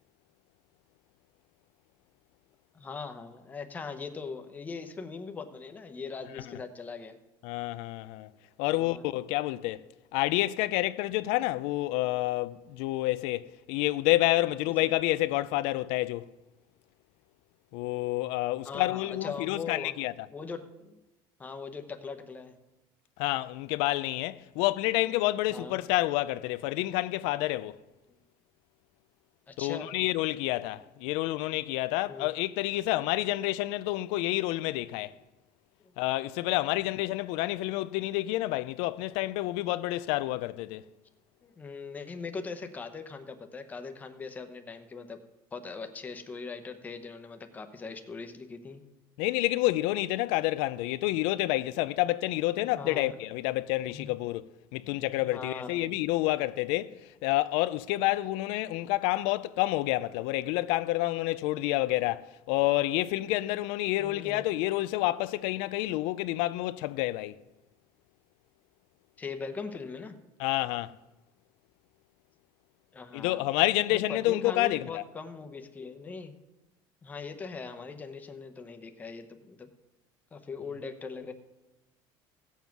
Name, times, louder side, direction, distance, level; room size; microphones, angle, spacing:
voice 1, 2.7-7.2 8.7-9.1 14.8-14.9 18.6-19.9 20.3-21.0 21.4-22.6 25.5-25.8 29.5-30.0 32.1-32.3 41.4-45.2 45.5-48.8 52.8-53.2 53.8-54.1 54.8-56.0 64.0-64.5 69.2-70.2 72.9-73.5 73.9-76.3 77.0-79.7 80.3-81.3, left 4 dB, 15° left, 0.9 m, -40 dB
voice 2, 7.4-8.3 8.6-9.8 10.1-16.3 17.7-20.1 23.2-27.8 29.6-35.1 36.0-40.8 49.2-54.5 54.7-56.9 57.2-67.3 70.4-70.9 73.1-75.0, left 17 dB, 80° left, 0.4 m, -29 dB
16.5 x 7.3 x 6.0 m
cardioid pair, 165°, 10 cm